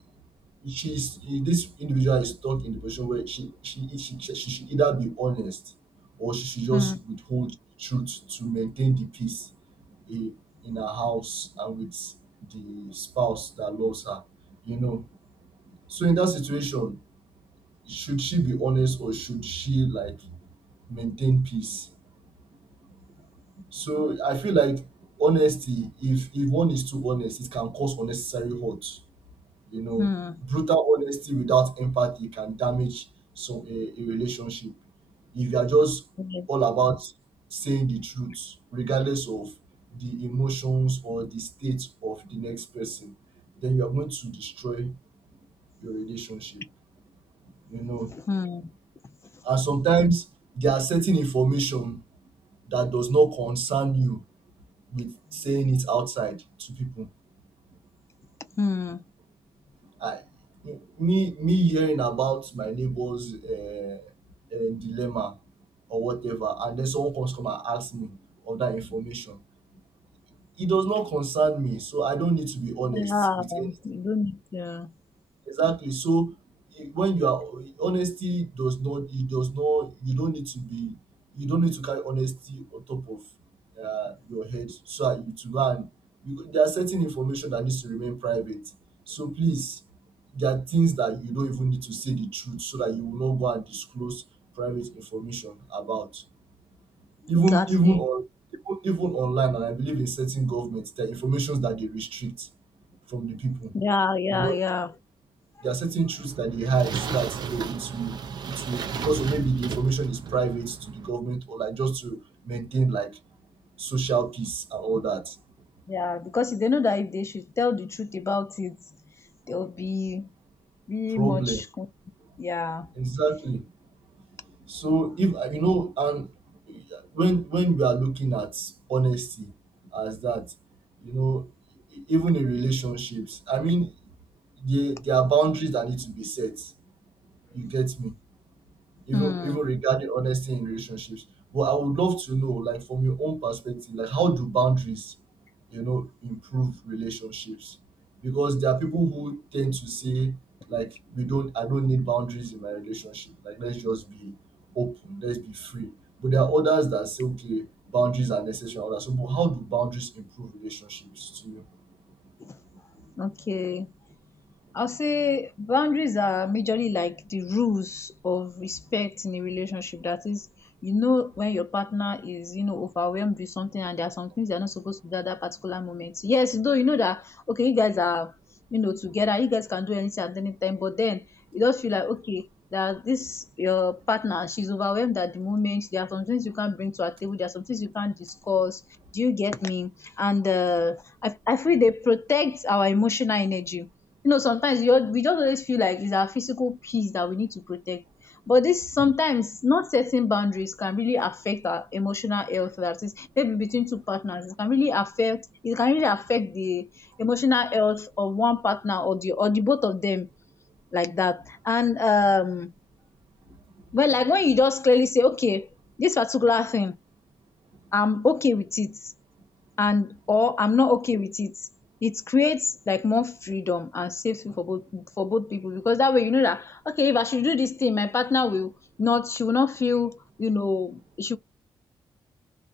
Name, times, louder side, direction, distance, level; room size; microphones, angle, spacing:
voice 1, 0.6-5.6 6.2-9.5 10.1-10.3 10.6-12.1 12.5-14.2 14.7-15.0 15.9-17.0 17.9-20.2 20.9-21.9 23.7-24.8 25.2-29.0 29.7-30.1 30.5-33.0 33.4-34.7 35.3-36.0 36.5-37.1 37.5-39.5 39.9-43.1 43.6-44.9 45.8-46.6 47.7-48.1 49.4-50.2 50.5-52.0 52.7-54.2 54.9-57.0 60.0-60.2 60.6-64.1 64.5-65.3 65.9-68.1 68.5-69.4 70.6-73.7 75.5-76.3 76.8-80.9 81.4-83.2 83.8-85.9 86.2-88.6 89.1-89.8 90.3-94.2 94.6-96.2 97.3-98.2 98.7-102.5 103.1-103.7 104.3-104.5 105.6-108.2 108.5-112.2 112.5-113.2 113.8-115.4 121.1-121.6 123.0-123.6 124.7-126.3 126.7-129.5 129.9-130.5 131.0-131.5 131.9-133.9 134.6-136.7 137.5-138.1 139.1-141.2 141.5-145.1 145.7-147.8 148.2-150.4 150.7-154.3 154.8-155.9 156.2-157.6 157.9-161.6, right 4 dB, 85° right, 0.9 m, -27 dB
voice 2, 30.0-30.3 36.2-36.5 48.1-48.7 58.6-59.0 72.9-74.9 97.3-98.0 103.7-104.9 115.9-118.8 119.5-120.3 120.9-121.9 122.4-122.9 139.1-139.6 163.2-163.9 164.7-170.4 170.8-178.3 178.7-181.2 181.5-188.8 189.1-193.9 194.2-198.0 198.5-210.3 210.9-212.7 213.9-215.7 216.0-216.9 217.9-219.1 219.8-221.5 222.0-228.7 229.0-231.4, left 4 dB, 30° left, 0.4 m, -25 dB
sound 1, 106.1-111.1, right 6 dB, 50° right, 0.3 m, -34 dB
2.3 x 2.1 x 2.6 m
wide cardioid pair, 125°, 9 cm